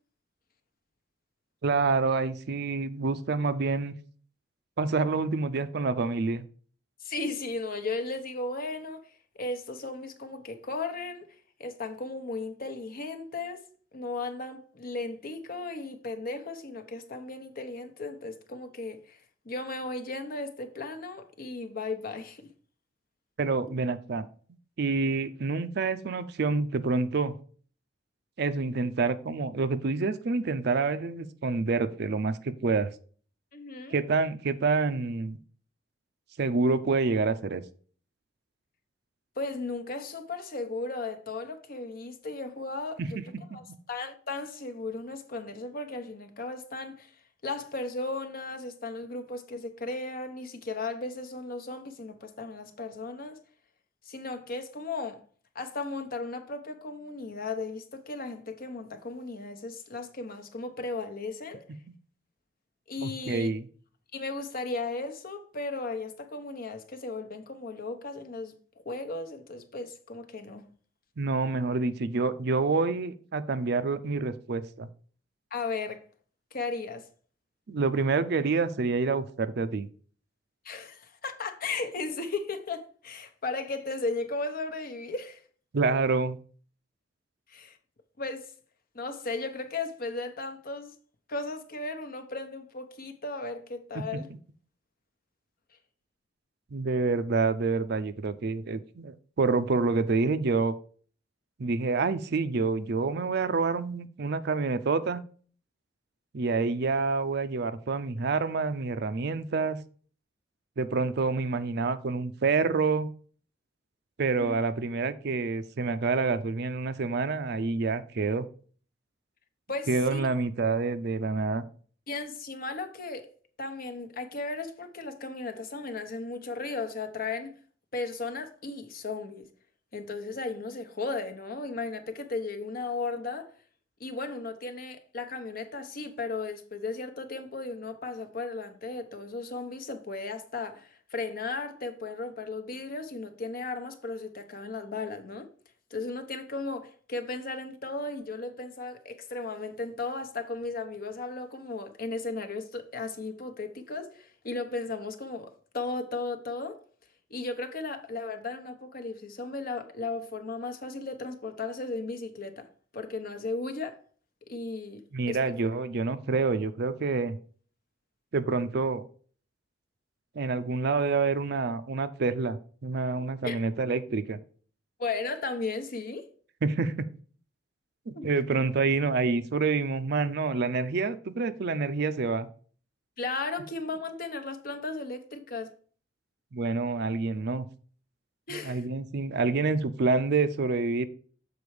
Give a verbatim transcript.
Claro, ahí sí buscas más bien pasar los últimos días con la familia. Sí, sí, no, yo les digo, bueno, estos zombies como que corren, están como muy inteligentes, no andan lentico y pendejos, sino que están bien inteligentes, entonces como que yo me voy yendo de este plano y bye bye. Pero ven acá. Y nunca es una opción de pronto eso, intentar como, lo que tú dices es como intentar a veces esconderte lo más que puedas. Ujú. ¿Qué tan, qué tan seguro puede llegar a ser eso? Pues nunca es súper seguro de todo lo que he visto y he jugado. Yo creo que no es tan, tan seguro uno esconderse porque al fin y al cabo están las personas, están los grupos que se crean, ni siquiera a veces son los zombies, sino pues también las personas, sino que es como hasta montar una propia comunidad. He visto que la gente que monta comunidades es las que más como prevalecen Ok, y, y me gustaría eso, pero hay hasta comunidades que se vuelven como locas en los juegos, entonces pues como que no. no, mejor dicho, yo, yo voy a cambiar mi respuesta. A ver, ¿qué harías? Lo primero que haría sería ir a buscarte a ti. Sí, para que te enseñe cómo sobrevivir. Claro, Pues no sé, yo creo que después de tantas cosas que ver, uno aprende un poquito a ver qué tal. de verdad, de verdad, yo creo que eh, por, por lo que te dije, yo dije, ay, sí, yo, yo me voy a robar un- una camionetota y ahí ya voy a llevar todas mis armas, mis herramientas. De pronto me imaginaba con un perro, pero a la primera que se me acaba la gasolina en una semana, ahí ya quedo, Pues quedo en sí, la mitad de, de la nada. y encima lo que también hay que ver es porque las camionetas también hacen mucho ruido, o sea, traen personas y zombies. Entonces ahí uno se jode, ¿no? Imagínate que te llegue una horda y bueno, uno tiene la camioneta, sí, pero después de cierto tiempo de uno pasa por delante de todos esos zombies, se puede hasta frenar, te pueden romper los vidrios y uno tiene armas, pero se te acaban las balas, ¿no? Entonces uno tiene como que pensar en todo y yo lo he pensado extremadamente en todo, hasta con mis amigos hablo como en escenarios to- así hipotéticos y lo pensamos como todo, todo, todo. Y yo creo que la, la verdad en un apocalipsis zombie la, la forma más fácil de transportarse es en bicicleta, porque no hace bulla y es Mira, perfecto. yo, yo no creo, yo creo que de pronto en algún lado debe haber una, una Tesla, una, una camioneta eléctrica. Bueno, también sí. De pronto ahí, no, ahí sobrevivimos más, ¿no? La energía, ¿tú crees que la energía se va? Claro, ¿quién va a mantener las plantas eléctricas? Bueno, alguien no. Alguien sin, alguien en su plan de sobrevivir.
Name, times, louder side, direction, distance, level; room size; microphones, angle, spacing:
voice 1, 1.6-4.0 4.8-6.4 23.4-24.3 24.8-27.3 28.4-32.9 33.9-35.4 36.4-37.6 43.0-43.2 43.5-43.6 63.0-63.7 71.2-74.9 77.7-79.9 85.7-86.4 93.9-94.2 96.7-100.7 101.6-105.2 106.3-109.8 110.8-113.1 114.2-118.5 119.9-121.6 165.1-167.4 168.3-169.0 170.4-174.4 176.6-177.1 178.1-182.5 186.5-187.7 188.6-191.1, right 4 dB, 60° right, 0.5 m, -27 dB
voice 2, 7.0-9.0 9.3-11.2 11.6-13.6 13.9-19.2 19.5-22.4 33.5-34.0 39.4-43.2 43.5-43.6 43.9-47.1 47.4-53.4 54.1-55.2 55.5-61.6 62.9-63.5 64.1-68.6 68.8-70.6 75.5-76.0 76.5-77.1 80.6-85.4 87.5-87.8 88.2-88.5 88.9-90.9 91.3-94.3 114.4-114.6 119.7-120.3 122.1-123.3 123.6-127.5 127.9-129.5 129.9-133.5 134.0-145.5 145.9-155.5 155.7-156.8 157.3-162.7 162.9-163.9 164.5-165.0 165.3-165.4 173.4-173.6 175.0-176.2 178.1-178.3 183.2-185.7 188.5-188.8, left 3 dB, 50° left, 0.9 m, -35 dB
6.9 x 4.3 x 4.8 m
head